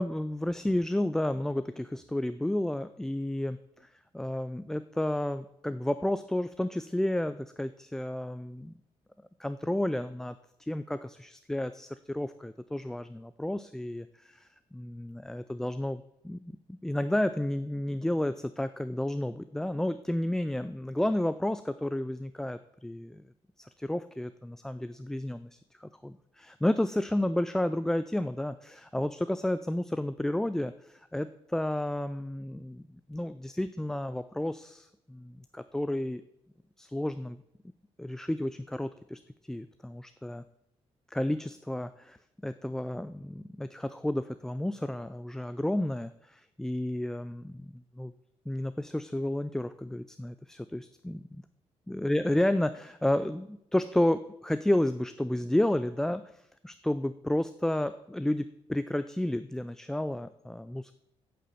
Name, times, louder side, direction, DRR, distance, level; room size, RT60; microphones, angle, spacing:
voice 1, 0.0-3.6 4.1-8.8 9.4-14.5 14.7-16.6 16.8-23.2 23.8-25.5 25.8-32.8 33.1-36.2 36.8-37.4 38.0-39.2 39.5-40.4 41.1-42.2 42.4-48.1 48.5-51.3 51.9-56.2 56.6-60.9, left 1 dB, 5° left, 11 dB, 0.3 m, -31 dB
9.1 x 6.8 x 7.6 m, 0.79 s
cardioid pair, 135°, 11 cm